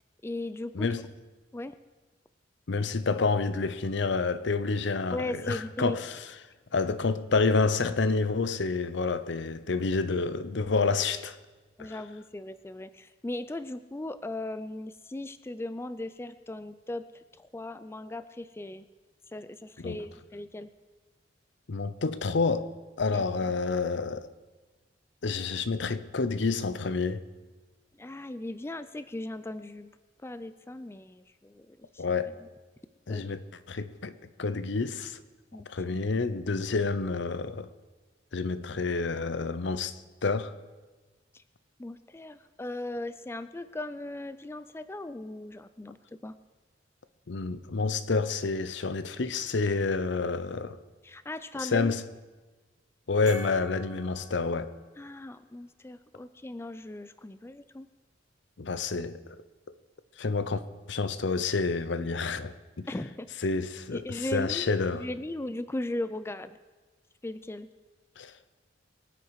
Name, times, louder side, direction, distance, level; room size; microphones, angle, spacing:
voice 1, 0.2-0.9 1.5-1.7 5.1-6.0 11.8-18.9 19.3-20.7 23.1-23.2 28.0-29.9 30.2-32.0 33.1-33.2 35.5-35.7 41.3-41.4 41.8-46.0 46.2-46.3 51.0-51.9 55.0-57.9 62.9-63.5 63.9-66.6 67.2-67.7, left 1 dB, 15° left, 0.4 m, -38 dB
voice 2, 2.7-6.2 6.7-11.4 11.8-12.0 19.8-20.0 21.7-22.7 23.0-24.3 25.2-27.3 32.0-32.4 33.1-34.1 34.4-35.2 35.7-37.7 38.3-40.6 47.3-50.8 51.6-52.0 53.1-54.7 58.6-59.4 60.2-60.6 60.9-62.9 63.4-65.1 68.2-68.3, left 4 dB, 70° left, 0.7 m, -29 dB
sound 1, 53.3-55.2, right 1 dB, 20° right, 3.9 m, -46 dB
24.0 x 8.4 x 4.8 m
head